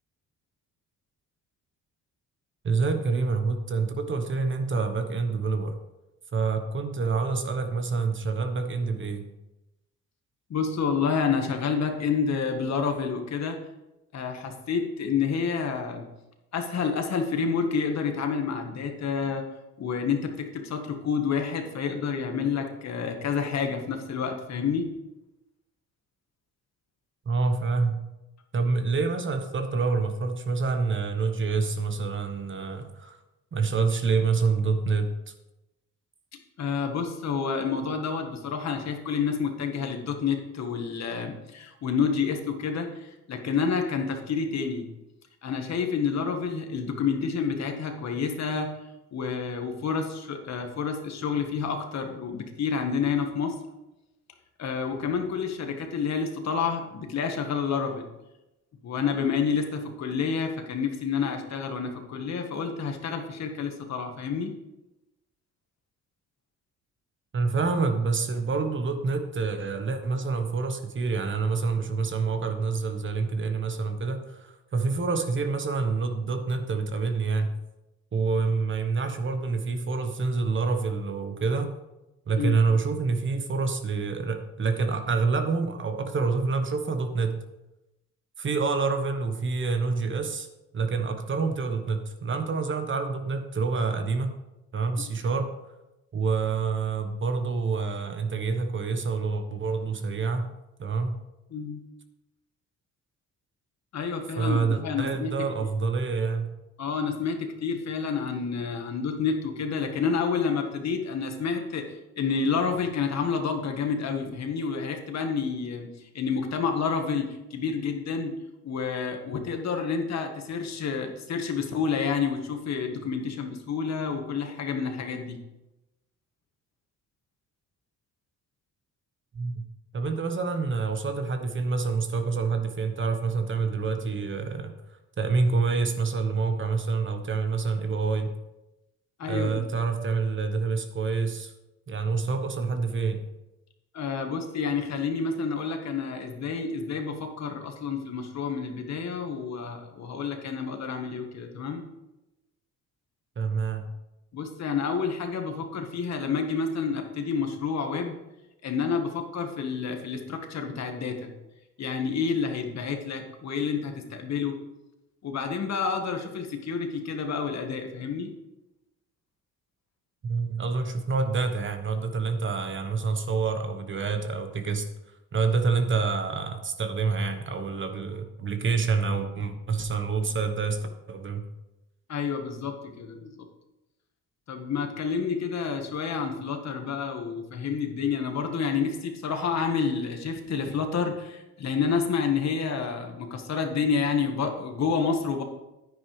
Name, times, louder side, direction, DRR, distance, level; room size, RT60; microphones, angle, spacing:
voice 1, 2.6-5.8 6.3-9.2 27.2-28.0 28.5-33.2 33.5-35.1 67.3-77.5 78.1-81.7 82.3-87.4 88.4-90.5 90.7-94.3 94.7-95.5 96.1-100.5 100.8-101.2 104.4-106.5 129.3-129.7 129.9-134.7 135.2-138.3 139.3-141.5 141.9-143.2 153.4-153.8 170.2-174.9 175.3-181.4, right 4 dB, 40° right, 7 dB, 1.2 m, -27 dB
voice 2, 10.5-13.6 14.1-16.1 16.5-19.4 19.8-24.9 36.6-44.9 45.4-48.7 49.1-53.6 54.6-58.0 58.8-64.5 82.3-82.6 101.5-101.8 103.9-105.5 106.8-115.9 116.1-118.4 118.6-125.4 139.2-139.6 143.9-151.9 154.3-158.2 158.6-161.3 161.8-164.5 165.2-168.3 182.1-183.5 184.5-195.4, left 5 dB, 60° left, 4 dB, 1.6 m, -29 dB
10.0 x 9.6 x 3.4 m, 0.96 s
cardioid pair, 90°, 30 cm